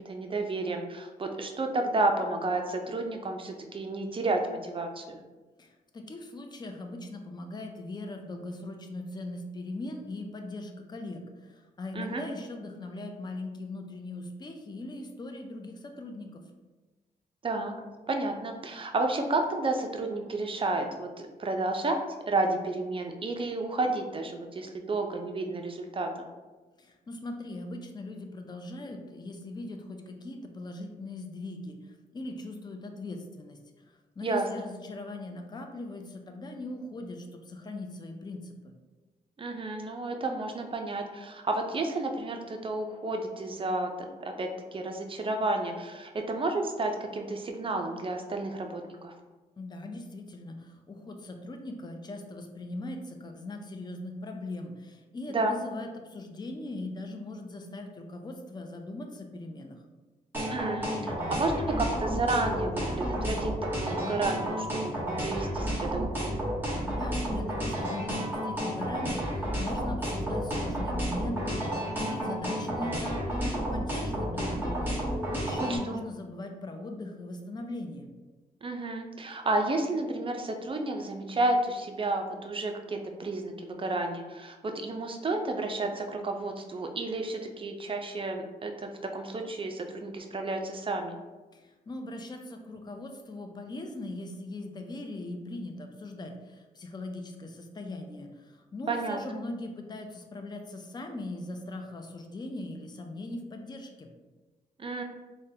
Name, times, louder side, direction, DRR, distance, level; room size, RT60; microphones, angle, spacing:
voice 1, 0.0-5.2 11.9-12.2 17.4-17.7 18.1-22.0 22.3-26.3 34.2-34.5 39.4-49.1 55.3-55.5 60.5-66.4 75.6-76.0 78.6-91.1 98.9-99.2 104.8-105.0, right 2 dB, 30° right, 3 dB, 0.4 m, -31 dB
voice 2, 5.6-16.4 26.8-38.7 49.6-59.8 66.9-78.1 91.5-104.1, left 2 dB, 25° left, 4 dB, 0.4 m, -40 dB
sound 1, 60.3-75.8, equal, 10° right, 1.3 m, -31 dB
3.7 x 2.1 x 2.7 m, 1.2 s
cardioid pair, 75°, 17 cm